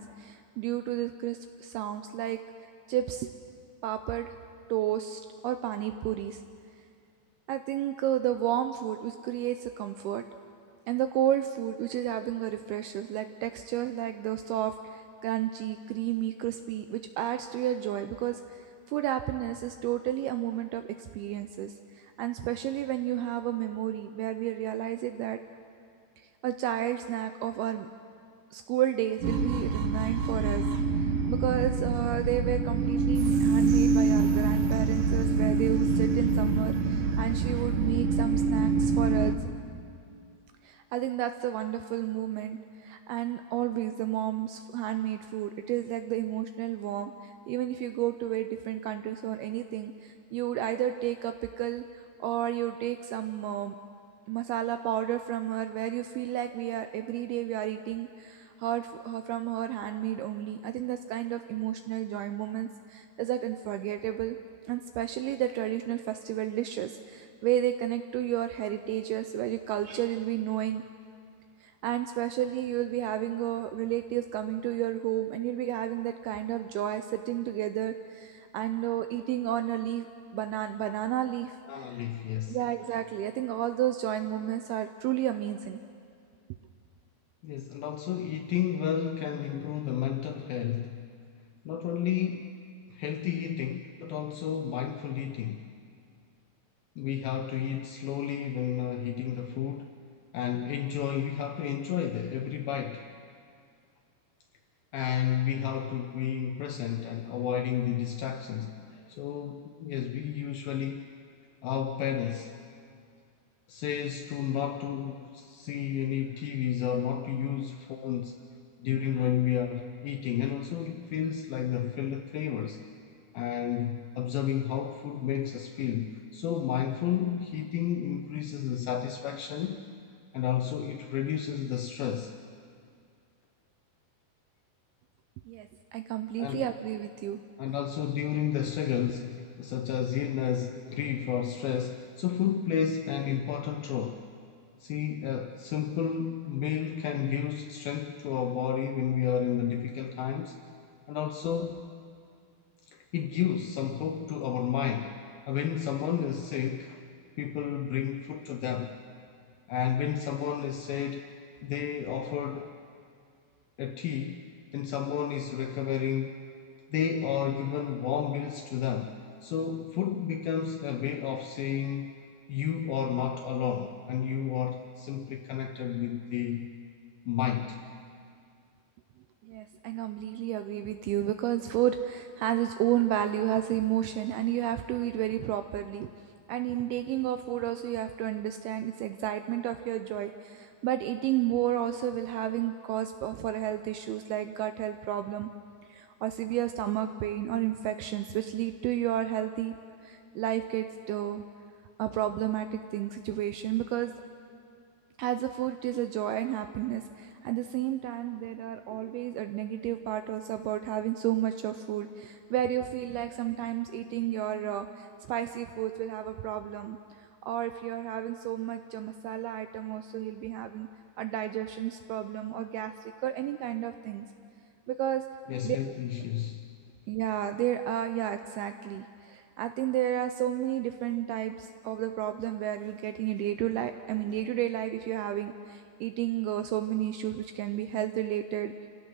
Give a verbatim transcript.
due to the crisp sounds like chips, papad, toast, or pani puris. I think uh, the warm food which creates a comfort, and the cold food which is having a refresher like texture like the soft, crunchy, creamy, crispy, which adds to your joy because food happiness is totally a moment of experiences, and especially when you have a memory where we realize it that a child snack of our school days will be remained for us because uh, they were completely handmade by our grandparents where they would sit in summer and she would make some snacks for us. I think that's a wonderful moment. And always the mom's handmade food. It is like the emotional warmth. Even if you go to a different countries or anything, you would either take a pickle or you take some um, masala powder from her, where you feel like we are every day we are eating her, her from her handmade only. I think that's kind of emotional joy moments is that unforgettable, and especially the traditional festival dishes where they connect to your heritages, where your culture will be knowing, and especially you will be having uh, relatives coming to your home and you'll be having that kind of joy sitting together and uh, eating on a leaf banana banana leaf. Banana leaf, yes. Yeah, exactly. I think all those joy moments are truly amazing. Yes, and also eating well can improve the mental health. Not only healthy eating, but also mindful eating. We have to eat slowly when uh, eating the food and enjoy. We have to enjoy the every bite, and we have to be present and avoiding the distractions. So yes, we usually, our parents says to not to see any T Vs or not to use phones during when we are eating, and also it feels like the fil- flavors and observing how food makes us feel. So mindful eating increases the satisfaction, and also it reduces the stress. Yes, I completely and agree with you. and also during the struggles such as illness, grief, or stress, so food plays an important role. See, a simple meal can give strength to our body when we are in the difficult times, and also it gives some hope to our mind. Uh, When someone is sick, people bring food to them, and when someone is sad, they offered a tea. When someone is recovering, they are given warm meals to them. So, food becomes a way of saying you are not alone and you are simply connected with the mind. Yes, I completely agree with you because food has its own value, has emotion, and you have to eat very properly. And in taking of food, also you have to understand its excitement of your joy. But eating more also will having cause for for health issues like gut health problem or severe stomach pain or infections, which lead to your healthy life gets to a problematic thing situation because as a food, it is a joy and happiness. At the same time, there are always a negative part also about having so much of food, where you feel like sometimes eating your uh, spicy foods will have a problem, or if you are having so much uh, masala item, also you'll be having a digestion problem or gastric or any kind of things, because Yes, they health issues. yeah, there are, yeah, exactly. I think there are so many different types of the problem where you get in your day to life. I mean, day to day life, if you're having eating uh, so many issues which can be health related.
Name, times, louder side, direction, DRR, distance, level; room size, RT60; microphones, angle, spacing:
voice 1, 0.0-2.4 2.9-3.3 3.8-4.4 4.7-6.4 7.5-10.2 10.9-25.4 26.2-27.9 28.5-30.7 30.9-39.4 40.6-53.8 54.3-64.4 64.7-70.8 71.6-80.1 80.3-81.6 82.5-85.8 135.5-137.4 179.4-186.1 186.5-195.5 195.9-199.8 200.0-201.4 202.0-204.1 205.2-220.9 221.2-224.3 224.9-225.2 225.6-225.8 227.1-238.7, right 12 dB, 80° right, 9 dB, 2.3 m, -31 dB
sound 1, 29.2-39.3, right 4 dB, 65° right, 2.4 m, -25 dB
voice 2, 81.7-82.6 87.4-91.0 91.7-92.5 92.9-95.6 97.0-99.9 100.3-103.1 104.9-111.1 111.6-112.6 113.7-118.4 118.8-122.8 123.3-129.8 130.3-132.3 136.4-136.7 137.6-144.2 144.8-150.6 151.1-151.9 152.9-155.2 155.5-157.0 157.4-158.9 159.7-161.3 161.6-162.7 163.8-164.5 164.7-166.4 166.9-172.1 172.5-176.8 177.3-177.8 225.5-226.6, left 10 dB, 85° left, 5 dB, 2.1 m, -31 dB
28.0 x 16.0 x 6.4 m, 2.3 s
omnidirectional pair, 5.0 m